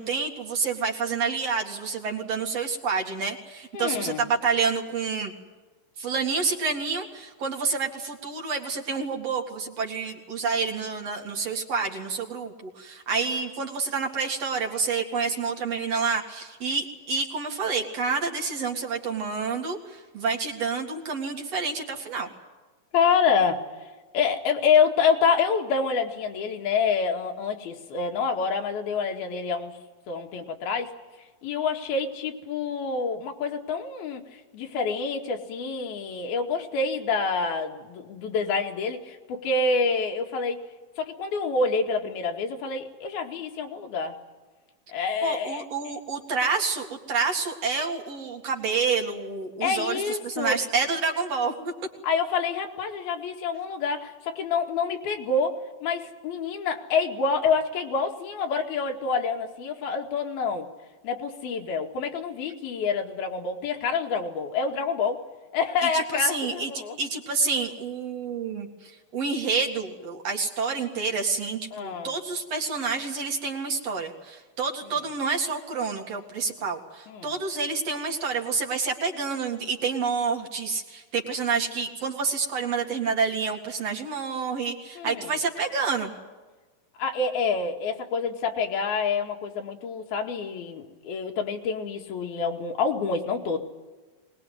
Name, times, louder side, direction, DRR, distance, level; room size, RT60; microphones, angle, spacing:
voice 1, 0.0-5.3 6.0-22.3 45.2-51.7 65.9-66.7 67.0-86.1, right 5 dB, 50° right, 2 dB, 2.9 m, -28 dB
voice 2, 3.7-4.2 22.9-23.9 24.1-29.8 30.1-30.9 31.4-40.6 41.0-44.2 44.9-45.6 49.6-50.5 52.0-60.7 61.0-65.2 65.5-67.0 71.7-72.1 74.9-75.0 77.1-77.4 85.0-85.4 87.0-93.6, left 5 dB, 85° left, 2 dB, 4.1 m, -27 dB
23.0 x 20.5 x 9.3 m, 1.3 s
omnidirectional pair, 4.2 m